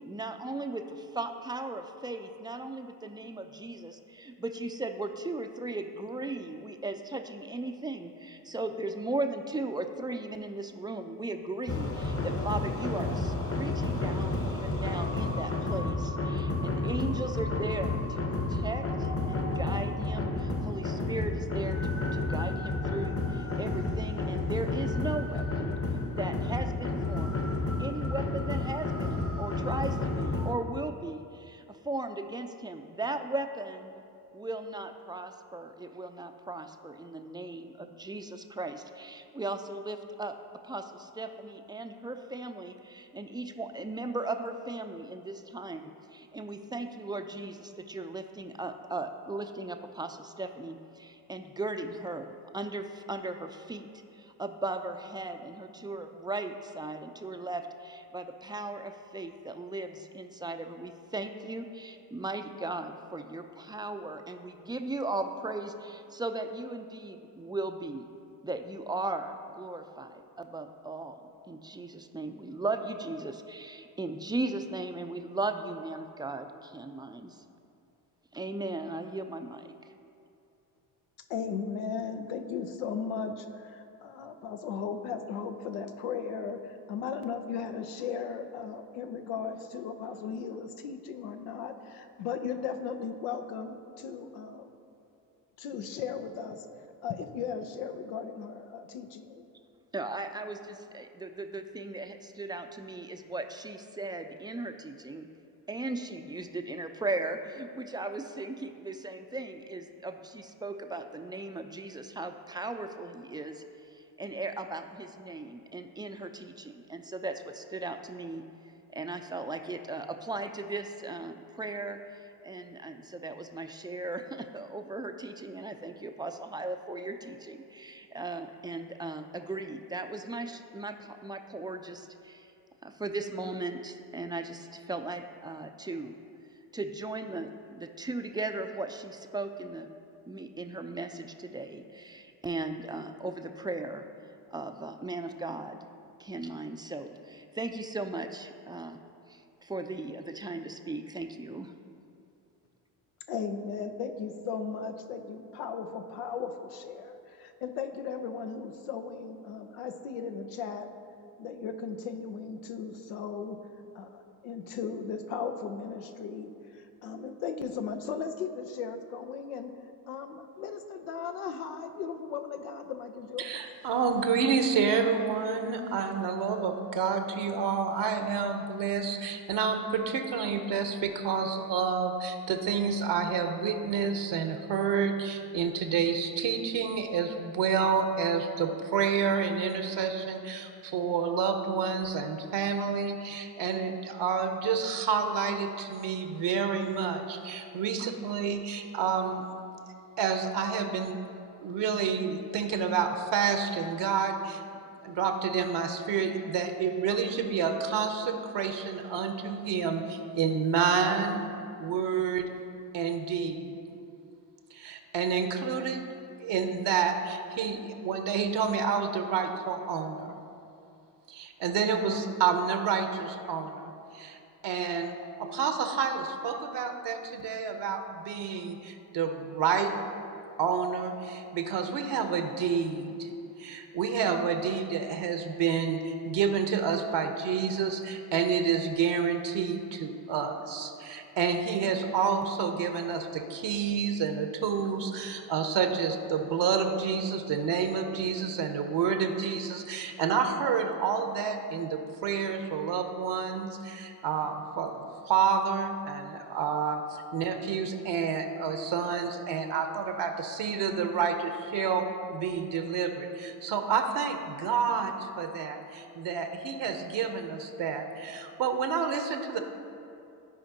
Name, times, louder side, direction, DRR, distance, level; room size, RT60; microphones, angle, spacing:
voice 1, 0.0-21.8 22.1-25.8 26.1-27.4 27.8-34.0 34.3-40.4 40.6-53.9 54.1-68.1 68.4-77.4 78.3-79.9 99.9-105.3 105.7-113.6 113.9-132.5 132.8-136.2 136.7-139.9 140.3-144.1 144.5-145.9 146.2-149.0 149.3-151.7, right 2 dB, 10° right, 7 dB, 0.5 m, -37 dB
sound 1, 11.7-30.5, left 2 dB, 25° left, 1.1 m, -31 dB
voice 2, 81.3-94.7 95.6-96.7 97.0-99.5 153.3-160.9 161.4-163.6 163.9-169.7 170.1-173.6, left 6 dB, 75° left, 8 dB, 0.7 m, -37 dB
voice 3, 173.4-199.5 200.2-201.2 201.6-204.6 205.0-211.5 211.8-212.5 212.9-213.8 214.7-216.0 216.4-220.4 221.3-224.4 224.6-225.1 225.4-229.9 230.6-233.3 233.6-262.1 262.3-269.6, right 6 dB, 55° right, 6 dB, 0.9 m, -29 dB
14.5 x 5.0 x 2.8 m, 2.6 s
hypercardioid pair, 45°, 50 cm